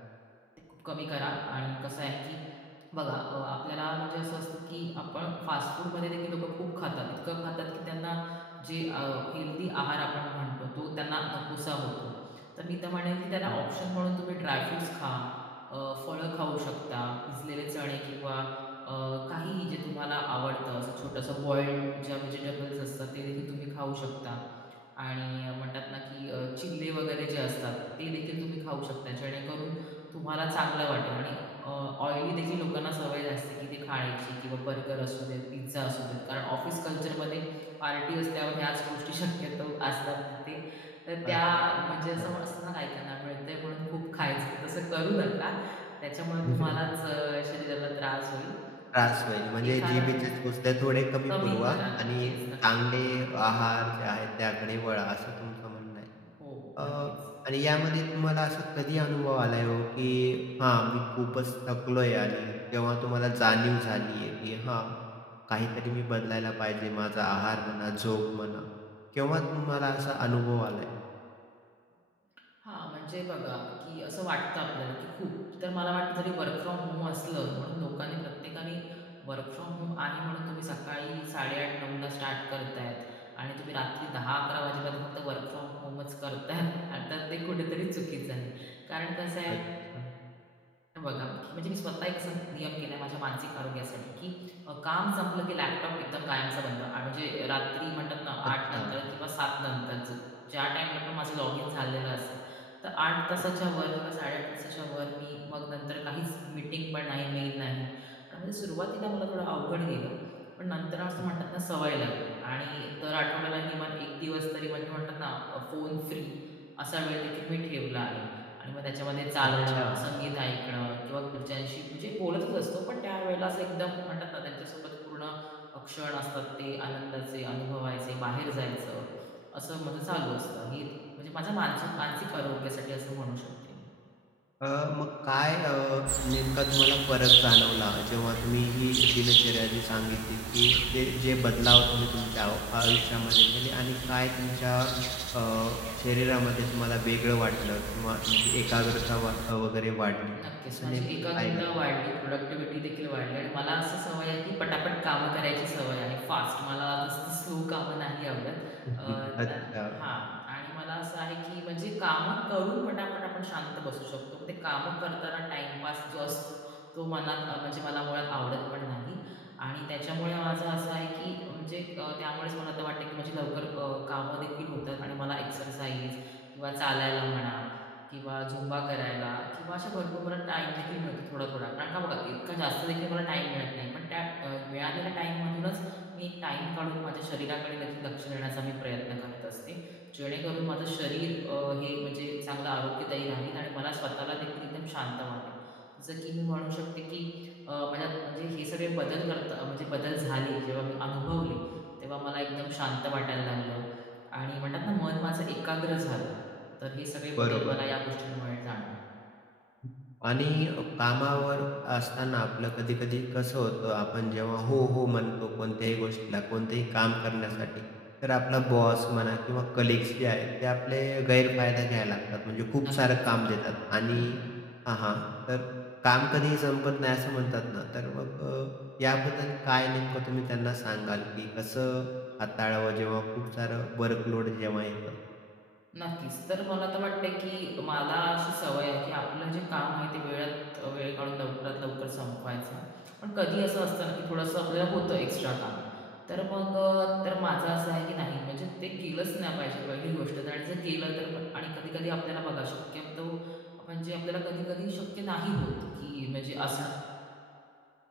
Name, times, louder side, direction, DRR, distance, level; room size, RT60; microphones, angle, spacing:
voice 1, 0.8-2.4 2.9-18.5 18.8-24.4 25.0-27.7 28.0-31.3 31.6-37.4 37.8-40.2 40.4-48.5 49.0-49.1 49.6-50.1 51.3-52.9 56.1-56.9 72.6-75.3 75.6-89.7 90.9-94.3 94.7-100.2 100.5-110.1 110.6-116.3 116.8-129.0 129.5-130.9 131.2-133.8 150.4-159.6 159.9-166.4 166.6-177.6 178.1-197.2 197.7-203.8 204.3-206.3 206.8-208.9 223.1-223.2 224.1-224.3 235.9-240.5 240.8-253.6 253.9-256.9, right 1 dB, 10° right, -5 dB, 1.3 m, -34 dB
voice 2, 48.9-56.0 56.8-57.1 57.4-64.9 65.5-68.7 69.1-70.9 89.5-89.6 89.9-90.1 98.7-98.9 119.8-120.0 134.6-144.9 145.3-150.4 150.7-151.1 151.3-151.6 158.9-160.0 207.4-207.7 210.2-217.8 218.2-224.4 224.9-225.6 226.0-228.7 229.0-232.1 232.4-235.2, left 1 dB, 15° left, 3 dB, 0.5 m, -30 dB
sound 1, 136.1-149.5, right 10 dB, 65° right, 0.3 m, -29 dB
10.5 x 4.4 x 5.5 m, 2.4 s
head